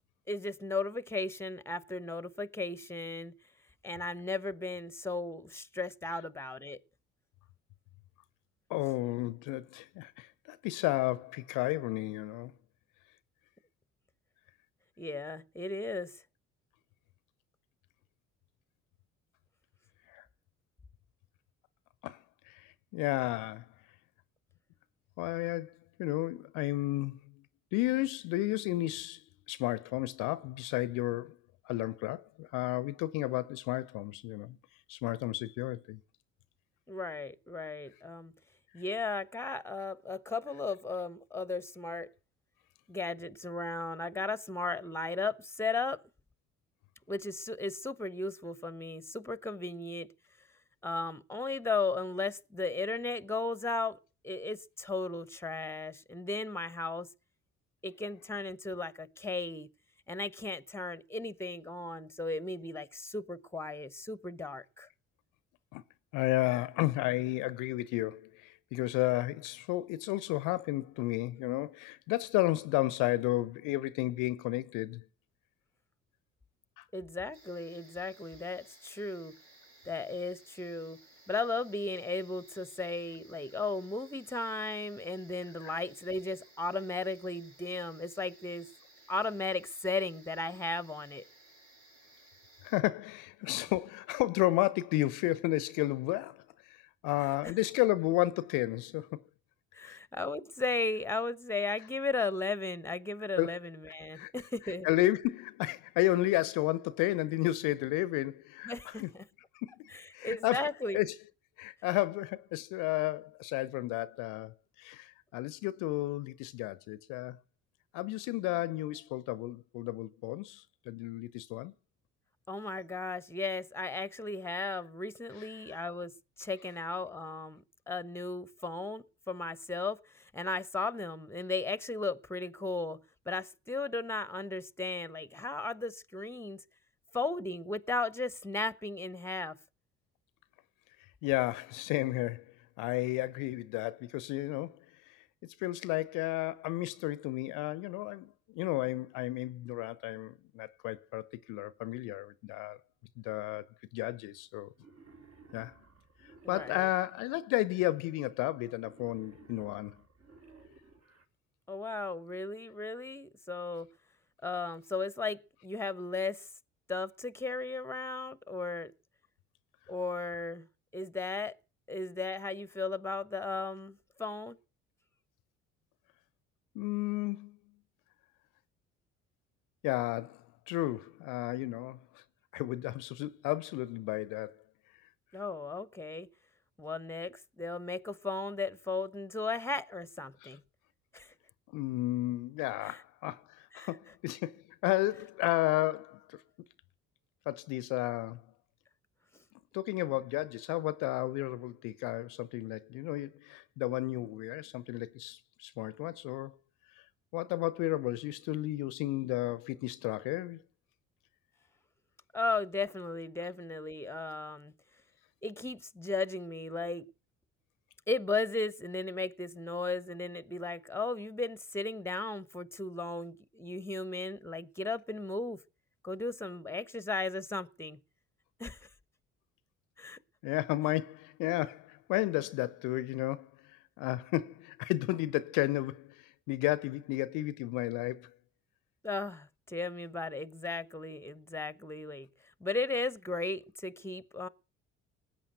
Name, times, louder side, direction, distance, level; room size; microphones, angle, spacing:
voice 1, 0.3-3.3 3.8-6.8 15.0-16.1 36.9-38.3 38.7-42.1 42.9-46.0 47.1-50.1 50.8-54.0 54.2-57.1 57.8-59.7 60.1-64.9 76.9-79.3 79.8-81.0 81.3-88.7 89.1-91.2 97.4-97.5 99.7-104.9 108.6-109.2 109.9-111.0 122.5-126.1 126.4-133.0 133.2-136.6 137.1-139.6 156.4-156.9 161.7-163.9 164.4-166.5 166.9-168.9 169.9-170.7 170.9-171.5 171.9-174.6 185.3-186.3 186.8-190.6 191.1-191.3 192.8-193.0 193.7-193.9 212.3-214.7 215.4-217.0 218.1-225.6 226.0-228.0 228.6-228.9 230.0-230.2 239.0-244.5, left 3 dB, 5° left, 1.1 m, -36 dB
voice 2, 8.7-12.5 20.1-20.2 22.0-22.2 22.5-23.7 25.2-25.7 26.0-27.2 27.7-31.4 31.7-34.6 34.9-36.0 65.7-65.8 66.1-75.0 76.8-76.9 85.6-85.7 92.6-99.2 99.8-100.0 103.4-103.6 104.1-104.3 104.7-109.1 109.6-109.9 110.1-110.7 110.9-111.1 111.6-117.4 117.9-121.7 141.2-142.4 142.8-144.8 145.1-152.8 153.2-153.6 153.9-154.7 155.5-155.8 156.5-160.0 176.7-177.6 179.8-182.2 182.5-184.6 190.4-190.5 191.7-196.4 197.5-198.4 199.7-206.5 207.3-210.6 230.4-238.3, left 18 dB, 55° left, 0.8 m, -32 dB
sound 1, 77.3-92.8, right 2 dB, 80° right, 7.1 m, -60 dB
Wild animals, 154.8-157.2 158.8-161.2, right 4 dB, 45° right, 4.0 m, -57 dB
19.5 x 8.8 x 8.0 m
figure-of-eight pair, 50°, 37 cm